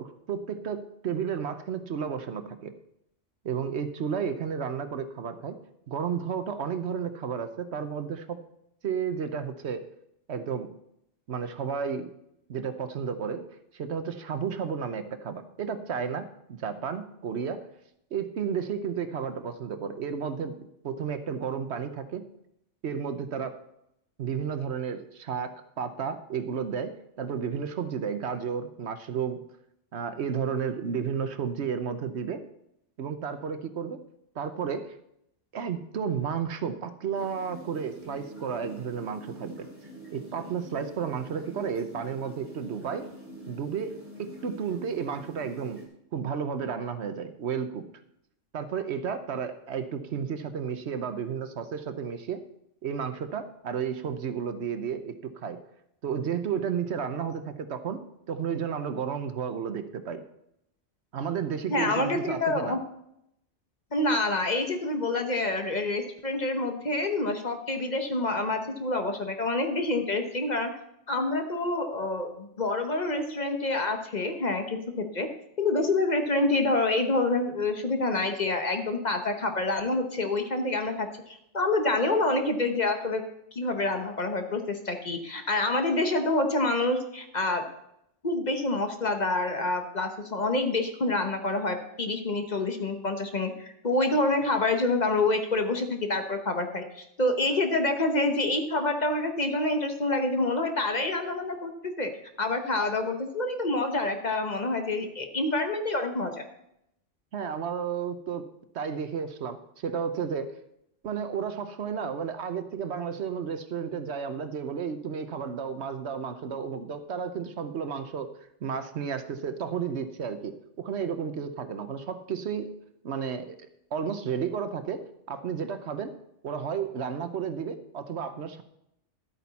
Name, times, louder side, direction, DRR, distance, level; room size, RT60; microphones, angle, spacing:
voice 1, 0.0-2.7 3.4-5.6 5.9-8.4 8.8-9.8 10.3-10.7 11.3-12.1 12.5-13.4 13.7-17.7 18.1-20.5 20.8-22.2 22.8-23.6 24.2-26.9 27.2-29.4 29.9-32.4 33.0-34.0 34.4-35.0 35.5-39.7 40.1-43.1 43.5-45.8 46.1-47.9 48.5-52.4 52.8-55.6 56.0-58.0 58.3-60.2 61.1-62.8 107.3-108.4 108.7-110.5 111.0-118.3 118.6-122.7 123.0-123.6 123.9-125.0 125.3-126.1 126.4-128.6, right 7 dB, 70° right, 10 dB, 1.1 m, -32 dB
sound 1, 37.1-45.9, right 1 dB, 10° right, 2.6 m, -46 dB
voice 2, 61.7-62.8 63.9-70.7 71.1-75.3 75.6-83.2 83.5-87.6 88.2-102.1 102.4-106.4, left 2 dB, 40° left, 5 dB, 1.1 m, -27 dB
12.5 x 8.6 x 4.1 m, 0.78 s
omnidirectional pair, 1.2 m